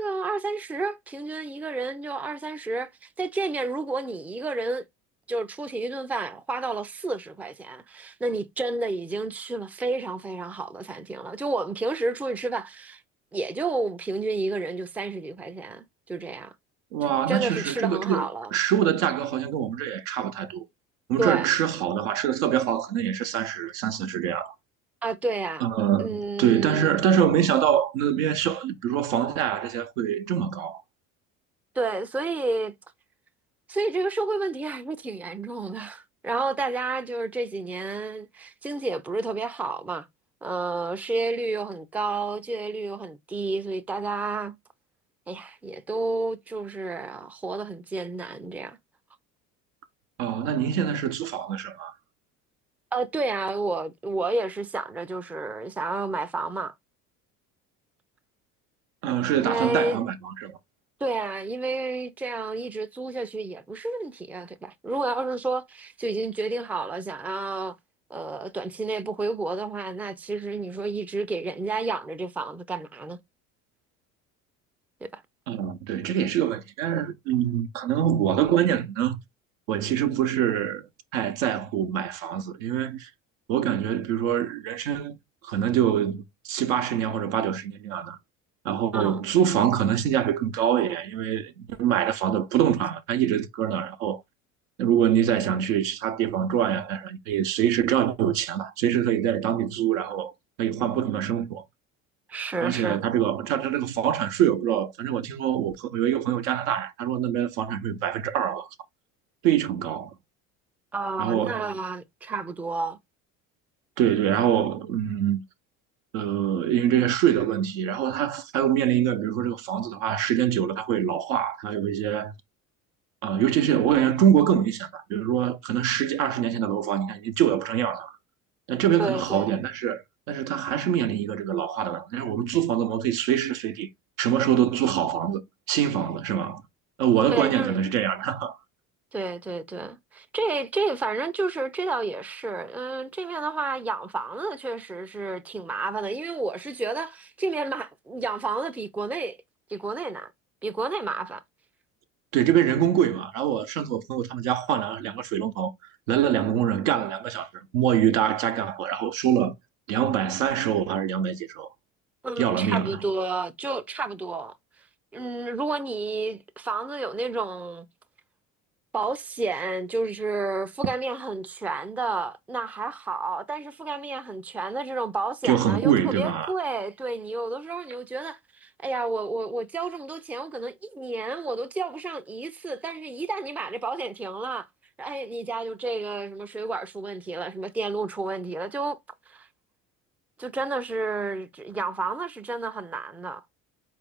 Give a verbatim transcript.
个二三十，平均一个人就二三十。在这面，如果你一个人就是出去一顿饭花到了四十块钱，那你真的已经去了非常非常好的餐厅了。就我们平时出去吃饭，也就平均一个人就三十几块钱，就这样，就哇，那真的是吃的确实这个这个很好了。食物的价格好像跟我们这也差不太多。我们这儿对吃好的话，吃的特别好，可能也是三十三四十这样。啊，对呀，呃，对，但是嗯，但是我没想到那边消，比如说房价啊这些会这么高。对，所以所以这个社会问题还是挺严重的。然后大家就是这几年经济也不是特别好嘛，呃，失业率又很高，就业率又很低，所以大家，哎呀，也都就是活得很艰难这样。哦，那您现在是租房子是吗？呃，对啊，我我也是想着就是想要买房嘛，嗯，是因打算贷款为买房是吧？对啊，因为这样一直租下去也不是问题啊，对吧？如果要是说就已经决定好了想要呃短期内不回国的话，那其实你说一直给人家养着这房子干嘛呢？对吧？嗯，对，这个也是个问题，但是嗯，可能我的观念可能我其实不是太在乎买房子，因为我感觉，比如说人生可能就七八十年或者八九十年这样的，然后嗯，租房可能性价比更高一点，因为你买的房子不动产嘛，它一直搁那儿，然后如果你再想去其他地方转呀干啥，你可以随时只要你有钱嘛，随时可以在当地租，然后可以换不同的生活。而且是是，他这个他这这个房产税我不知道，反正我听说我朋有一个朋友加拿大人，他说那边房产税百分之二，我靠，非常高。然啊、后那差不多，对对，然后嗯呃，因为这些税的问题，然后他还有面临一个，比如说这个房子的话，时间久了它会老化，它有一些啊、呃尤其是我感觉中国更明显吧，比如说可能十几二十年前的楼房，你看已经旧的不成样子了，但这边可能对对，好一点，但是但是它还是面临一个这个老化的问题。但是我们租房子，我们可以随时随地、什么时候都租好房子、新房子，是吧？呃，我的观对，念可能是这样的。对对对，这这反正就是这倒也是，嗯，这面的话养房子确实是挺麻烦的，因为我是觉得这面买养房子比国内比国内难，比国内麻烦。对，这边人工贵嘛，然后我上次我朋友他们家换了两个水龙头，来了两个工人干了两个小时，摸鱼搭加干活，然后收了两百三十欧还是两百几十欧，要嗯，差不了命了。多，就差不多。嗯，如果你房子有那种保险，就是覆盖面很全的，那还好。但是覆盖面很全的这种保就险呢，很贵，又特别对吧？贵。对你有的时候你又觉得，哎呀，我我我交这么多钱，我可能一年我都交不上一次。但是一旦你把这保险停了，哎，你家就这个什么水管出问题了，什么电路出问题了，就就真的是这养房子是真的很难的。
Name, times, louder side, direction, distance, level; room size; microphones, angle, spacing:
voice 1, 0.0-4.9 5.3-13.0 13.3-16.5 17.3-18.6 21.2-21.5 25.0-25.6 26.0-26.9 31.8-32.7 33.7-40.1 40.4-44.6 45.3-48.8 52.9-56.7 59.4-60.0 61.0-67.8 68.1-73.2 75.1-75.2 88.9-89.2 102.3-103.0 110.9-113.0 129.0-129.5 137.3-137.8 139.1-149.4 149.7-150.3 150.6-151.4 162.2-164.5 165.1-167.8 168.9-184.7 185.0-189.0 189.3-189.5 190.4-193.4, right 3 dB, 5° right, 0.3 m, -30 dB
voice 2, 16.9-20.6 21.1-24.5 25.6-30.8 50.2-51.9 59.0-60.6 75.5-79.2 79.7-83.1 83.5-85.2 85.4-88.2 88.6-94.2 94.8-100.3 100.6-101.6 102.6-108.7 109.4-110.1 111.2-111.6 114.0-115.4 116.1-122.3 123.2-128.1 128.7-130.0 130.3-133.9 134.2-135.4 135.7-136.6 137.0-138.6 152.3-155.7 156.1-159.5 159.9-161.7 162.4-163.0 175.4-176.5, right 10 dB, 80° right, 0.6 m, -24 dB
4.2 x 2.5 x 3.4 m
hypercardioid pair, 70°, 39 cm